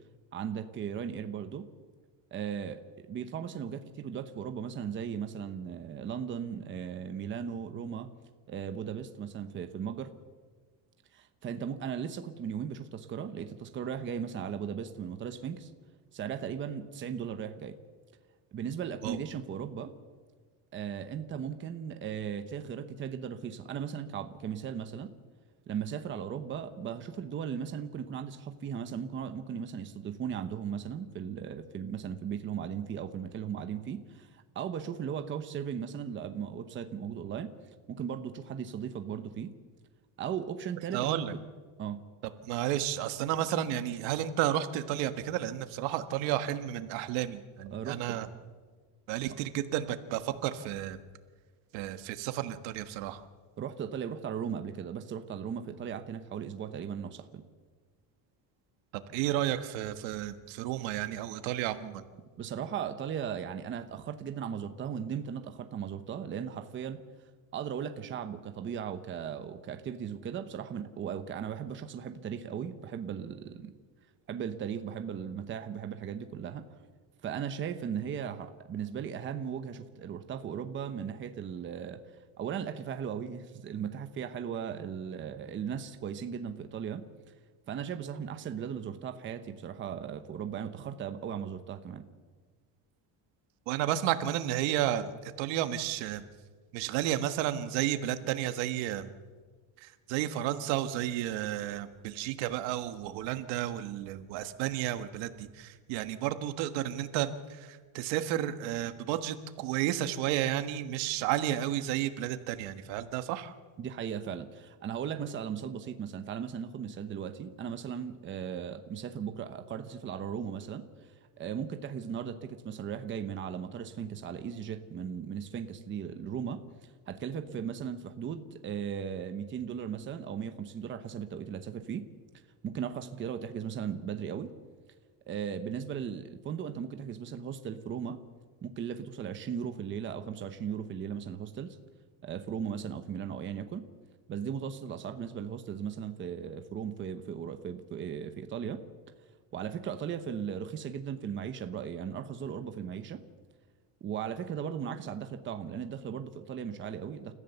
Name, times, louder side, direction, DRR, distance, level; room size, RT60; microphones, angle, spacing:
voice 1, 0.3-1.7 2.3-2.8 3.1-8.1 8.5-10.1 11.1-15.7 16.1-17.8 18.5-19.9 20.7-25.1 25.7-37.5 37.9-39.5 40.2-41.2 41.8-42.0 47.7-48.2 53.6-57.4 62.4-67.0 67.5-73.7 74.3-76.7 77.2-82.0 82.4-87.0 87.7-92.0 113.8-121.1 121.4-126.6 127.1-132.1 132.6-134.5 135.3-138.2 138.6-141.8 142.2-143.9 144.3-148.8 149.5-153.2 154.0-157.3, right 8 dB, 25° right, 9 dB, 0.9 m, -37 dB
voice 2, 40.9-41.3 42.4-48.3 49.1-51.0 51.7-53.2 59.1-62.0 93.7-96.2 96.7-99.1 99.8-113.5, right 12 dB, 90° right, 10 dB, 1.6 m, -32 dB
29.0 x 14.5 x 7.0 m, 1.5 s
cardioid pair, 180°, 44 cm